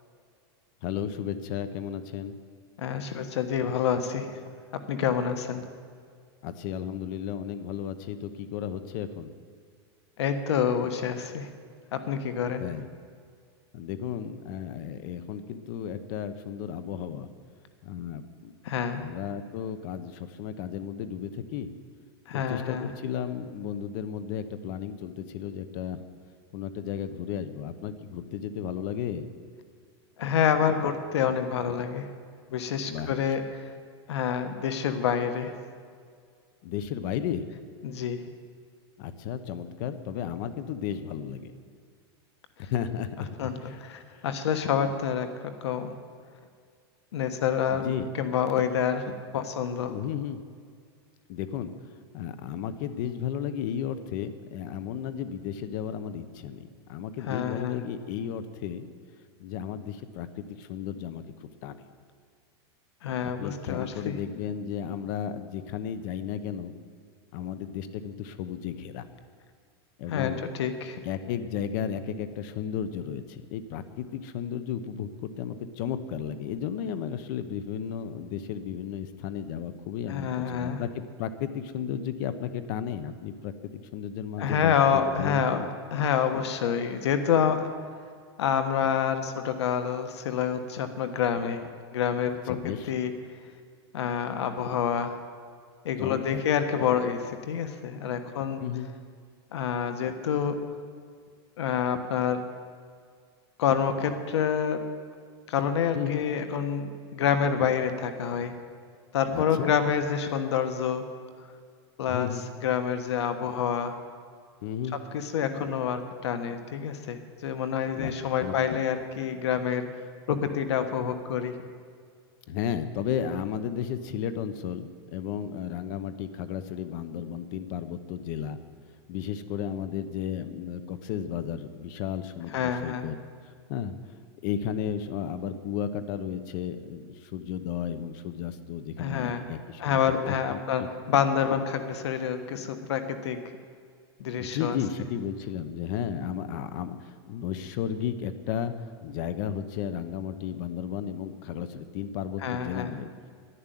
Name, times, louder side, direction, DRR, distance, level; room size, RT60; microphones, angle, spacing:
voice 1, 0.8-2.4 6.4-9.3 12.6-12.9 13.7-17.3 17.8-18.5 19.0-21.7 22.3-26.0 26.5-29.2 32.9-33.1 36.6-37.5 39.0-41.5 42.7-44.3 47.7-48.1 49.9-50.4 51.3-51.7 52.1-58.9 59.4-61.8 63.2-66.7 67.3-69.1 70.0-70.4 71.0-80.9 81.2-85.7 92.5-92.9 96.0-96.4 98.6-98.9 105.9-106.2 109.3-109.7 112.1-112.4 114.6-115.0 117.9-118.8 122.5-128.6 129.1-133.2 133.7-133.9 134.4-140.9 144.4-153.1, left 9 dB, 45° left, 12 dB, 1.0 m, -34 dB
voice 2, 2.8-4.4 4.9-5.7 10.2-11.5 11.9-12.7 18.6-19.1 22.3-22.9 30.2-32.1 32.5-33.6 34.1-35.5 37.8-38.2 43.4-43.5 43.8-45.3 45.6-46.0 47.1-47.9 48.1-49.9 57.2-57.8 63.0-64.2 70.1-71.0 80.1-80.8 84.4-87.7 88.4-92.6 92.9-93.1 93.9-95.2 95.8-98.6 99.5-100.6 101.6-102.4 103.6-104.8 105.5-108.5 109.1-111.0 112.0-112.3 112.6-114.0 115.1-119.9 120.3-121.5 132.5-133.1 139.0-139.4 139.8-143.4 144.2-144.8 152.4-152.9, left 8 dB, 85° left, 9 dB, 1.3 m, -27 dB
11.0 x 11.0 x 9.3 m, 2.1 s
supercardioid pair, 160°, 14 cm